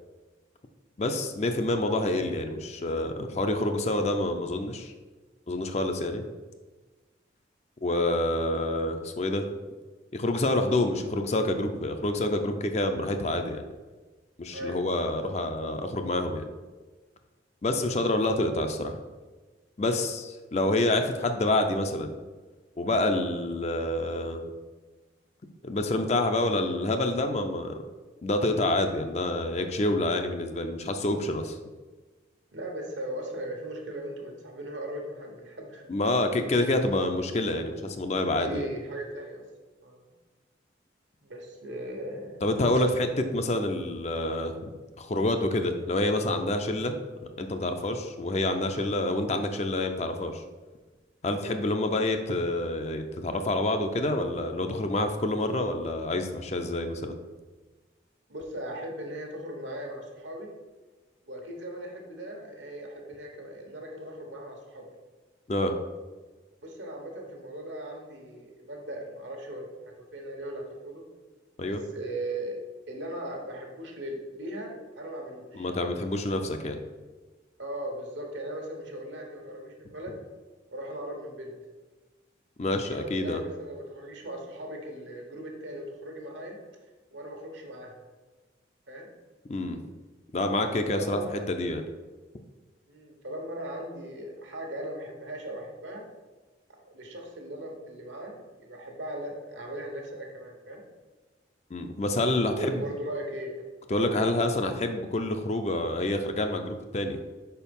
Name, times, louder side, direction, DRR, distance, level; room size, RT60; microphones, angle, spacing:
voice 1, 1.0-4.9 5.5-6.2 7.8-9.4 10.1-13.6 14.4-16.4 17.6-19.0 19.8-22.2 22.8-24.4 25.6-27.8 28.2-31.6 35.9-38.7 42.4-44.7 45.0-46.9 47.4-50.4 51.2-57.2 65.5-65.8 71.6-71.8 75.5-76.8 82.6-83.4 89.5-89.8 90.3-91.8 101.7-102.9 103.9-107.2, left 1 dB, 35° left, 6 dB, 0.4 m, -27 dB
voice 2, 14.5-15.1 32.5-35.9 38.4-39.4 39.8-40.0 41.2-42.4 43.2-43.3 51.5-51.7 58.3-60.5 61.3-64.9 66.6-71.0 71.6-72.6 72.9-75.7 77.6-80.2 80.7-81.5 82.8-86.6 87.1-87.9 88.9-89.1 90.7-91.5 92.9-96.0 96.9-100.8 102.5-103.6, right 1 dB, 75° right, 1 dB, 1.3 m, -38 dB
5.1 x 4.5 x 5.3 m, 1.3 s
head